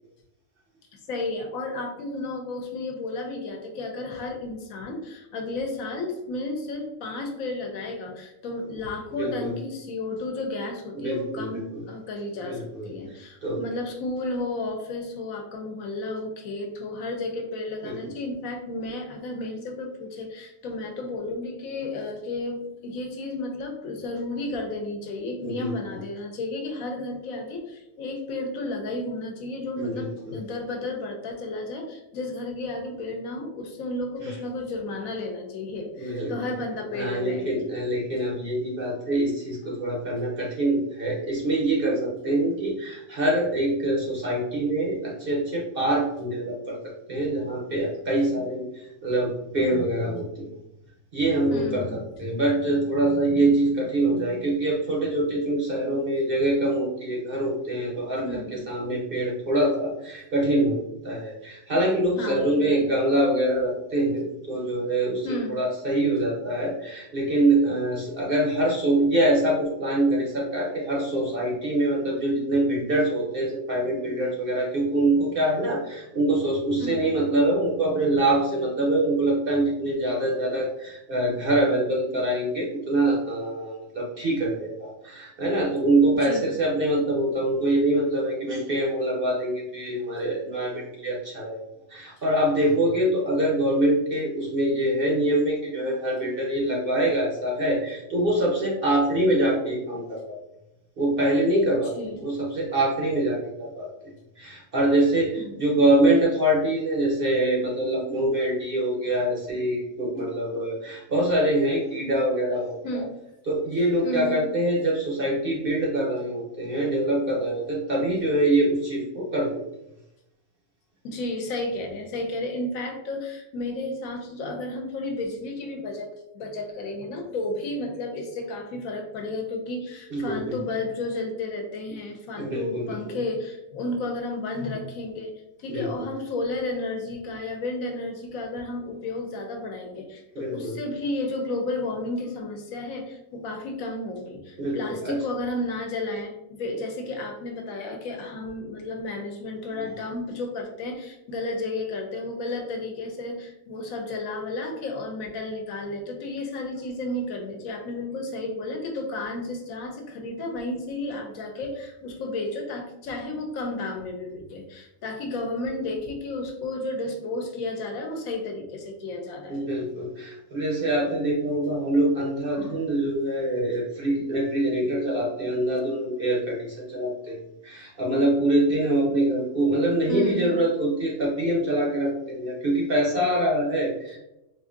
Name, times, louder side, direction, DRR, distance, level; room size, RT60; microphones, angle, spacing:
voice 1, 1.1-37.6 51.5-52.0 58.2-58.7 62.2-62.9 65.2-65.6 76.8-77.0 86.1-86.5 102.0-102.2 105.4-105.6 112.8-113.2 114.0-114.4 121.0-126.1 126.3-135.3 135.6-169.6 172.6-172.8 180.1-180.6, left 2 dB, 75° left, 3 dB, 1.0 m, -32 dB
voice 2, 9.1-9.5 10.9-11.8 12.4-13.6 17.8-18.1 25.4-25.7 29.8-30.4 34.2-34.4 36.0-36.3 36.9-46.8 47.1-50.5 51.1-91.6 91.9-100.4 101.0-101.9 102.2-103.9 104.4-113.0 113.5-119.6 130.1-130.5 132.4-133.0 135.7-135.9 140.3-140.7 144.6-145.2 149.8-149.9 169.5-177.4 177.6-184.2, right 1 dB, 55° right, -2 dB, 0.7 m, -24 dB
4.2 x 2.5 x 2.5 m, 0.89 s
omnidirectional pair, 1.5 m